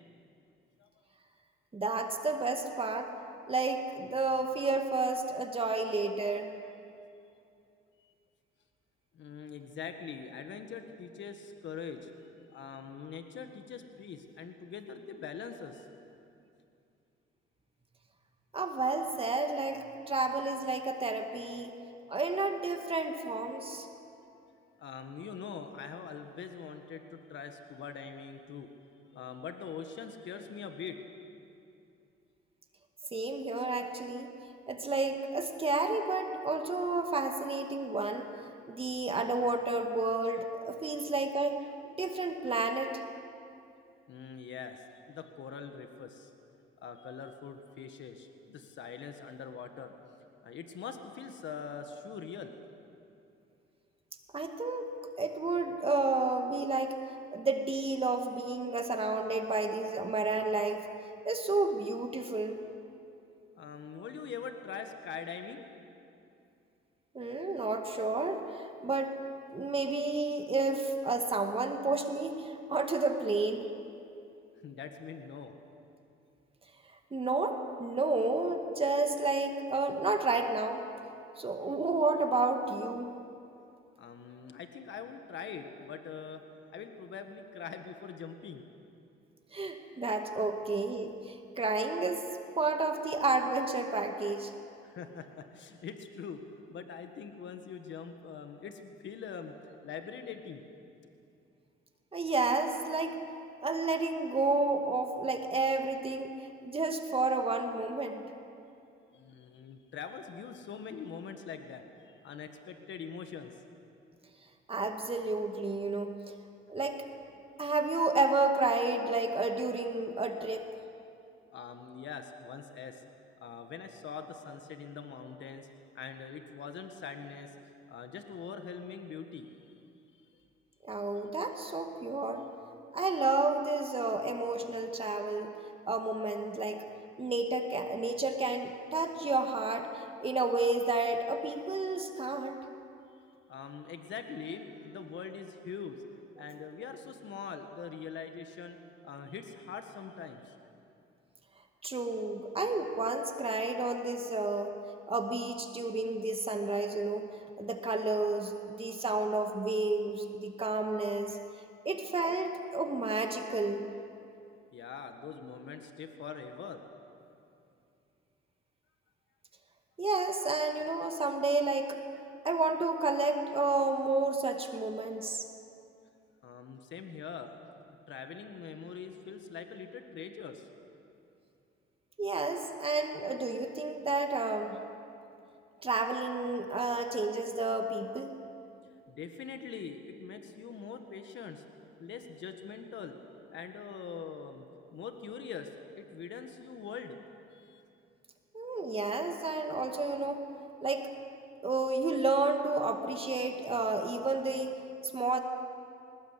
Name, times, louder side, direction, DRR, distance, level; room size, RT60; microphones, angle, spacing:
voice 1, 1.7-3.1 3.5-6.6 18.5-21.7 22.1-23.9 33.1-34.3 34.7-38.3 38.7-41.6 41.8-43.0 54.3-54.8 55.2-57.0 57.3-60.9 61.2-62.6 67.1-69.2 69.5-73.7 77.1-80.8 81.4-83.1 89.5-94.5 102.1-103.2 103.6-108.3 114.7-116.1 116.7-117.0 117.6-120.7 130.8-132.4 132.9-135.5 135.9-136.8 137.2-142.6 146.4-146.5 151.8-154.7 155.1-161.4 161.9-163.9 170.0-172.0 172.4-175.4 182.2-184.8 185.8-188.4 198.5-200.4 200.8-201.1 201.6-204.7 205.1-205.4, right 3 dB, 30° right, 5 dB, 2.0 m, -31 dB
voice 2, 9.1-12.1 12.5-15.8 24.8-28.7 29.1-31.0 40.3-40.5 42.0-42.6 44.1-46.3 46.8-49.9 50.4-52.5 63.6-65.6 74.6-75.5 77.8-77.9 84.0-86.4 86.7-88.6 90.4-90.5 94.8-96.4 96.7-100.6 109.1-113.5 121.5-123.0 123.4-125.7 125.9-129.5 143.5-148.8 149.0-150.6 164.7-166.8 176.4-177.5 178.1-180.7 189.1-191.6 192.0-193.2 193.5-194.7 194.9-197.2 197.5-197.8, left 6 dB, 70° left, 7 dB, 1.6 m, -43 dB
20.5 x 19.5 x 8.2 m, 2.6 s
cardioid pair, 90°, 20 cm